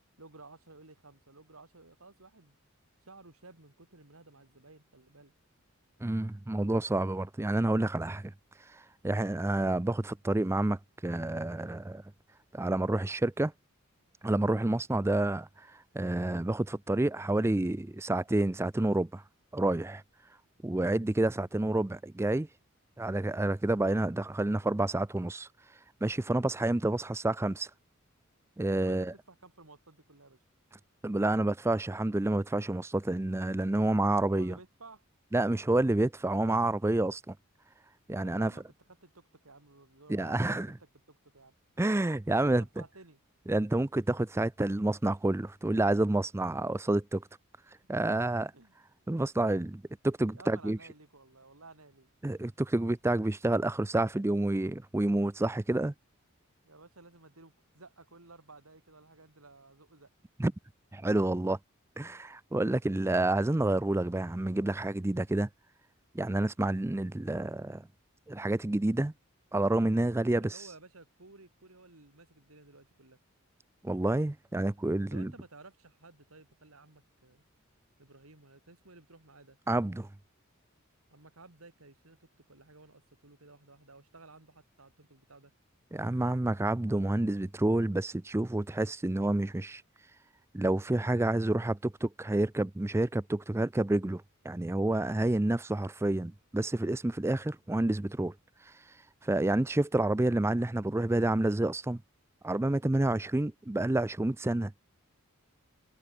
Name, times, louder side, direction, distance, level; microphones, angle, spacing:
voice 1, 0.2-2.6 3.0-5.3 28.8-30.4 34.3-35.0 38.2-38.7 39.0-41.5 42.4-43.2 47.8-48.0 48.5-48.7 50.3-52.1 56.6-60.1 70.3-73.2 75.1-77.4 78.0-79.6 81.1-85.5, right 3 dB, 85° right, 3.5 m, -55 dB
voice 2, 6.0-8.3 8.6-12.0 12.5-13.5 14.2-19.2 19.5-20.0 20.6-22.5 23.0-25.5 26.0-27.7 28.6-29.1 31.0-34.6 35.3-37.3 38.1-38.5 40.1-40.7 41.8-42.6 43.5-47.3 47.9-48.5 49.1-50.8 52.2-55.9 60.4-60.5 60.9-61.6 62.0-65.5 66.1-67.9 68.3-69.1 69.5-70.6 73.8-75.3 79.7-80.1 85.9-89.8 90.5-98.3 98.6-99.0 99.2-102.0 102.4-104.7, right 2 dB, 10° right, 0.4 m, -29 dB
head